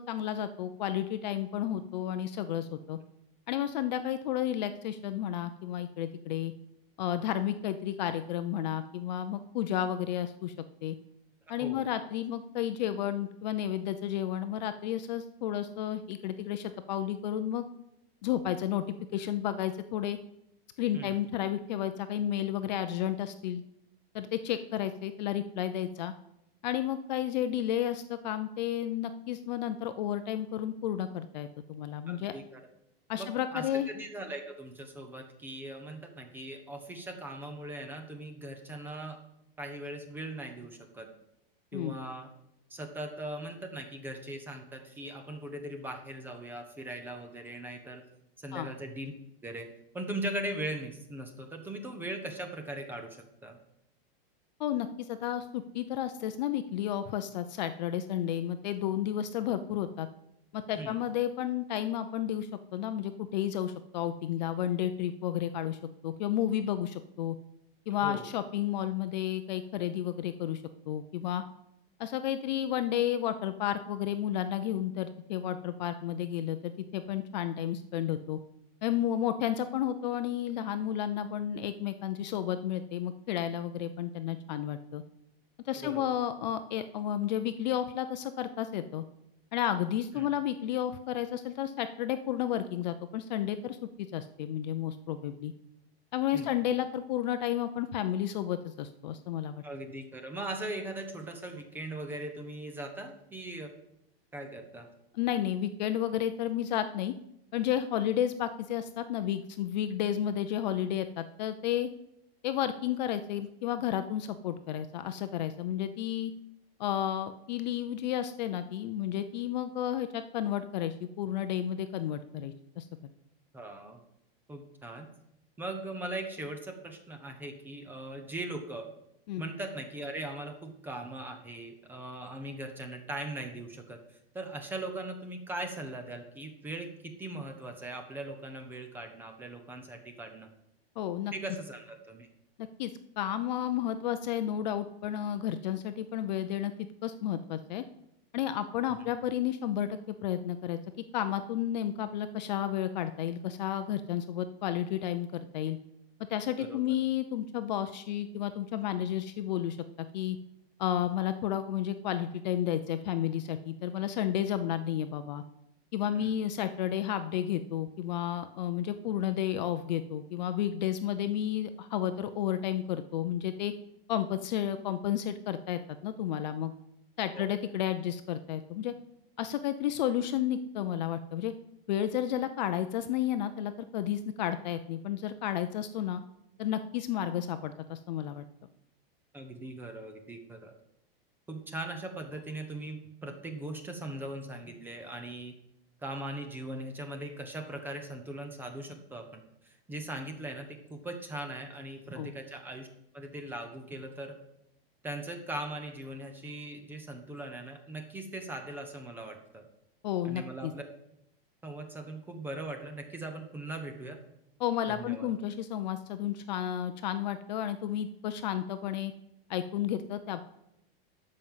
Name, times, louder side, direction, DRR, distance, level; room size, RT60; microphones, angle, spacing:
voice 1, 0.0-3.0 3.5-6.5 7.0-10.5 10.8-11.0 11.5-17.6 18.2-20.2 20.8-23.6 24.1-26.1 26.6-32.4 33.1-33.9 41.7-41.9 48.5-48.7 54.6-60.1 60.5-67.4 67.9-71.4 72.0-78.4 78.8-85.0 85.6-89.0 89.5-95.5 96.1-99.6 105.1-107.1 107.5-111.9 112.4-116.3 116.8-123.1 129.3-129.4 141.0-141.3 142.8-146.7 147.0-147.8 148.3-150.8 151.1-155.8 156.3-160.4 160.8-165.4 165.9-173.7 174.1-176.7 177.2-178.9 179.4-181.5 181.9-186.2 186.6-188.4 202.2-202.3 210.0-210.7 214.6-219.1 219.5-220.4, left 11 dB, 45° left, 10 dB, 0.6 m, -32 dB
voice 2, 32.1-32.6 33.1-39.2 39.6-41.1 41.7-42.3 42.7-48.0 48.4-49.1 49.4-49.7 49.9-53.6 60.7-61.0 68.0-68.3 85.8-86.2 90.2-90.3 96.3-96.5 99.6-103.7 104.3-104.9 123.5-124.0 124.5-125.1 125.6-128.9 129.4-140.5 141.3-142.3 148.9-149.1 156.6-156.8 166.1-166.3 177.3-177.6 189.3-190.7 191.5-195.5 196.0-202.9 203.1-204.3 205.0-209.7 210.2-210.8 211.6-214.2 214.9-215.3, right 1 dB, 5° right, 5 dB, 0.9 m, -40 dB
12.5 x 5.4 x 7.4 m, 0.82 s
supercardioid pair, 165°, 31 cm